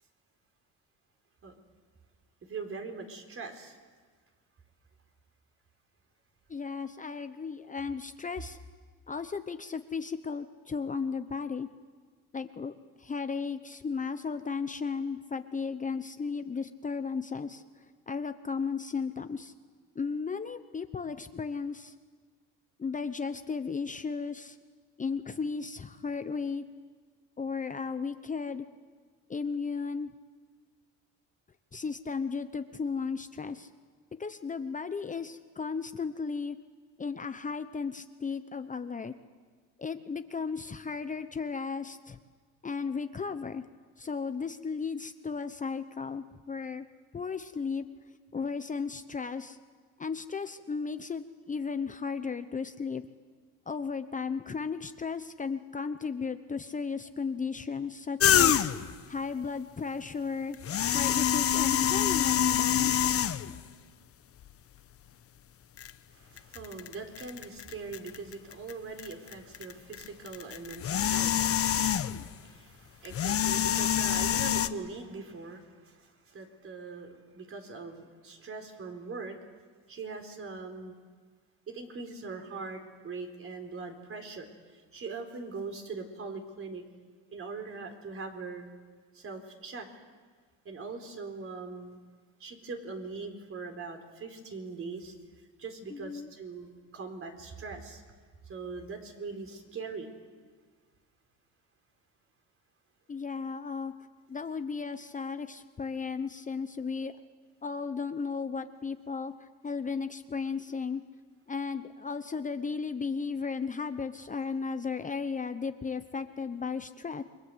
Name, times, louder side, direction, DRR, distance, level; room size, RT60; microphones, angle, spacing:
voice 1, 2.5-3.8 66.1-79.4 79.9-81.0 81.7-84.5 84.9-86.8 87.3-88.7 89.1-89.9 90.6-92.0 92.4-95.1 95.6-98.0 98.5-100.1, right 4 dB, 40° right, 5 dB, 4.5 m, -41 dB
voice 2, 6.5-8.6 9.1-11.7 12.3-19.5 19.9-21.9 22.8-24.6 25.0-26.6 27.4-28.6 29.3-30.1 31.7-33.7 34.2-36.6 37.0-39.1 39.8-42.2 42.6-43.6 44.0-46.9 47.1-47.8 48.3-49.6 50.0-53.0 53.7-60.6 60.9-63.4 95.9-96.3 103.1-103.9 104.3-107.1 107.6-111.0 111.5-117.2, left 5 dB, 20° left, 9 dB, 0.9 m, -35 dB
sound 1, 58.2-58.9 60.5-63.6 64.4-64.5 65.8-65.9 66.4-68.7 69.0-72.3 73.0-74.7, left 10 dB, 40° left, 1.1 m, -26 dB
29.0 x 23.5 x 8.1 m, 1.5 s
cardioid pair, 110°, 34 cm